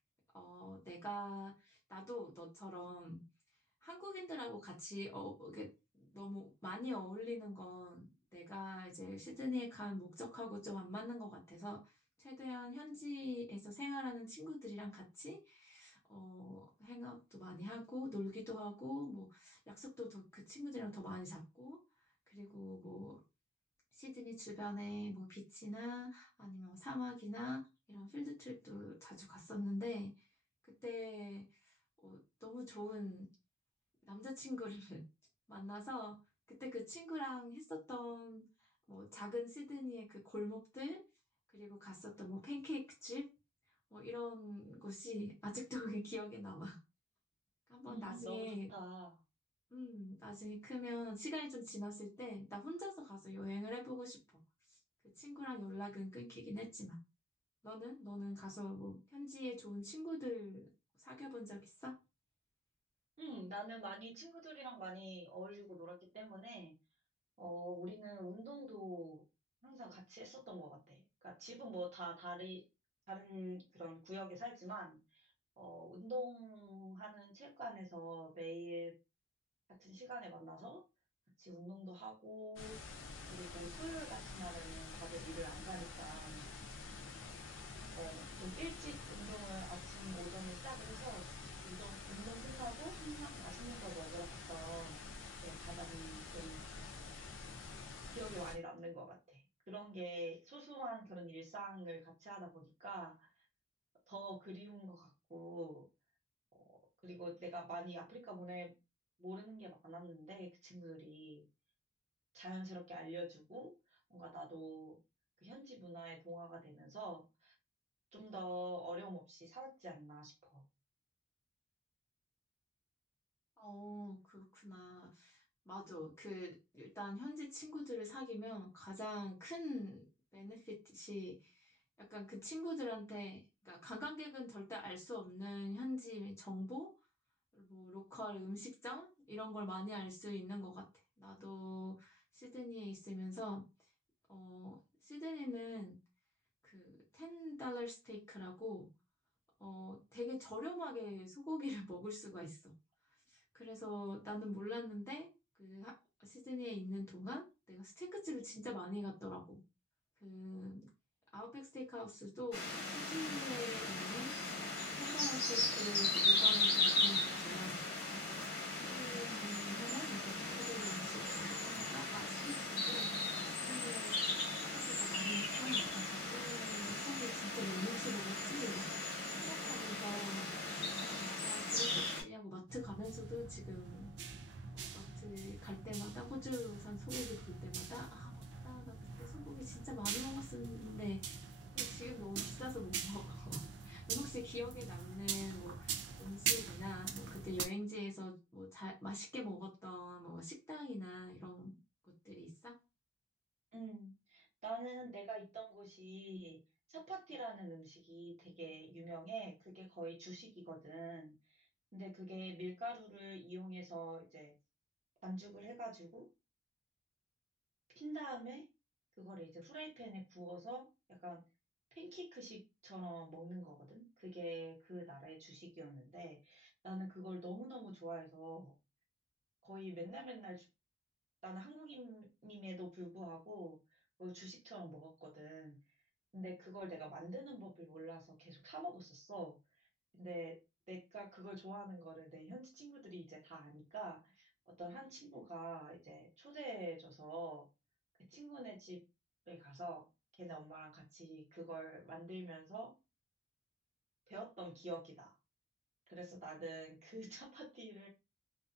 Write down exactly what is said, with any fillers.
어 내가 나도 너처럼 한국인들하고 같이 어 이렇게 너무 많이 어울리는 건 내가 이제 시드니에 간 목적하고 좀 안 맞는 것 같아서 최대한 현지에서 생활하는 친구들이랑 같이 어 행아웃도 많이 하고 놀기도 하고 뭐 약속도 더 그 친구들이랑 더 많이 잡고 그리고 뭐 시드니 주변에 뭐 비치나 아니면 사막이나 이런 필드 트립도 자주 갔었는데 그때 어 너무 좋은 남자친구를 만나서 그때 그 친구랑 했었던 뭐 작은 시드니의 그 골목들 그리고 갔었던 뭐 팬케이크 집 뭐 이런 곳이 아직도 그게 기억에 남아. 한번 음 너무 나중에 좋다. 음 나중에 크면 시간이 좀 지났을 때 나 혼자서 가서 여행을 해 보고 싶어. 그 친구랑 연락은 끊기긴 했지만. 너는? 너는 가서 뭐 현지에 좋은 친구들 사귀어 본 적 있어? 음 나는 많이 친구들이랑 많이 어울리고 놀았기 때문에 어 우리는 운동도 항상 같이 했었던 것 같아. 그러니까 집은 뭐 다 다리 다른 그런 구역에 살지만 어 운동하는 체육관에서 매일 같은 시간에 만나서 같이 운동도 하고 그리고 토요일 같은 날에는 다들 일을 안 가니까 어 좀 일찍 운동을 아침 오전에 시작을 해서 우정 운동 끝나고 항상 맛있는 걸 먹으러 갔던 게 가장 좀 기억에 많이 남는 것 같아. 그런 게 소소한 그런 일상을 같이 하다 보니까 더 그리운 것 같고 어 그리고 내가 많이 아프리카 문화에 모르는 게 많았는데 그 친구들이 자연스럽게 알려주고 뭔가 나도 그 현지 문화에 동화가 되면서 좀 더 어려움 없이 살았지 않나 싶어. 어 그렇구나. 맞아. 그 일단 현지 친구들을 사귀면 가장 큰 베네핏이 약간 그 친구들한테 그러니까 관광객은 절대 알 수 없는 현지 정보 뭐 로컬 음식점 이런 걸 많이 알 수 있는 것 같아. 나도 시드니에 있으면서 어 시드니는 그 텐 달러 스테이크라고 어 되게 저렴하게 소고기를 먹을 수가 있어. 그래서 나는 몰랐는데 그 하 시드니에 있는 동안 내가 스테이크집을 진짜 많이 갔더라고. 그 아웃백 스테이크하우스도 시드니에 있는 텐 달러 스테이크를 오가는 가격은 같지만 시드니에는 이제 대표적인 음식 중에 하나가 맛스테이크인데 시드니에 사람들이 더 많으니까 음 사람들이 진짜 몇 년치 먹었지 생각하면서 "아 그럴 수 있지." 하고 마트 가면서도 지금 마트 갈 때마다 호주산 소고기 볼 때마다 '아 맞다. 나 그때 소고기 진짜 많이 먹었었는데 근데 지금 너무 비싸서 못 먹어.' 너 혹시 기억에 남는 뭐 음식이나 뭐 그때 여행지에서 뭐 잘 맛있게 먹었던 뭐 식당이나 이런 곳들이 있어? 음. 나는 내가 있던 곳이 차파티라는 음식이 되게 유명해. 그게 거의 주식이거든. 근데 그게 밀가루를 이용해서 이제 반죽을 해 가지고 핀 다음에 그거를 이제 프라이팬에 구워서 약간 팬케이크식처럼 먹는 거거든. 그게 그 나라의 주식이었는데 나는 그걸 너무너무 좋아해서 거의 맨날 맨날 주 나는 한국인임에도 불구하고 그걸 주식처럼 먹었거든. 근데 그걸 내가 만드는 법을 몰라서 계속 사 먹었었어. 근데 내가 그걸 좋아하는 거를 내 현지 친구들이 이제 다 아니까 어떤 한 친구가 이제 초대해 줘서 그 친구네 집에 가서 걔네 엄마랑 같이 그걸 만들면서 배웠던 기억이 나. 그래서 나는 그 차파티를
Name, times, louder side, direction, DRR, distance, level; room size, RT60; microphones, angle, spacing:
voice 1, 0.3-3.2 3.8-5.7 6.1-8.0 8.3-11.9 12.2-21.8 22.3-23.2 24.0-27.6 27.9-30.1 30.8-31.4 32.0-33.3 34.1-35.0 35.5-36.2 36.5-38.4 38.9-41.0 41.5-43.3 43.9-46.8 47.7-48.7 49.7-54.2 55.2-57.0 57.6-60.7 61.0-62.0 123.6-130.0 130.3-131.7 132.0-133.4 133.6-136.9 137.5-140.8 141.2-143.6 144.3-146.0 146.6-148.9 149.6-152.7 153.3-155.3 155.6-156.0 156.2-159.6 160.2-160.9 161.3-162.7 162.9-164.3 164.8-167.8 168.6-174.3 174.7-178.8 179.4-180.5 180.9-184.1 184.7-191.4 191.7-201.7 202.2-202.8, left 1 dB, 15° left, -3 dB, 0.7 m, -46 dB
voice 2, 47.8-49.2 63.2-66.7 67.4-69.2 69.6-72.6 73.1-75.3 75.6-79.0 79.8-80.8 81.4-82.8 83.3-86.4 88.0-95.1 95.4-96.8 98.1-103.3 104.1-105.9 107.0-108.7 109.2-111.4 112.3-115.0 115.4-117.5 118.1-120.6 203.7-206.6 206.9-211.6 211.9-214.5 215.2-216.3 217.9-218.7 219.2-221.4 222.0-228.7 229.6-230.7 231.4-233.8 234.2-235.8 236.3-239.5 240.1-240.6 240.9-247.7 248.3-249.0 249.5-250.0 250.4-252.9 254.3-255.3 256.1-258.1, right 1 dB, 35° right, -2 dB, 1.0 m, -48 dB
sound 1, 82.6-98.6, left 3 dB, 80° left, 0.5 m, -49 dB
sound 2, 162.5-182.2, left 2 dB, 55° left, 1.0 m, -37 dB
sound 3, 182.7-197.7, right 7 dB, 60° right, 0.4 m, -44 dB
2.6 x 2.3 x 2.5 m, 0.26 s
head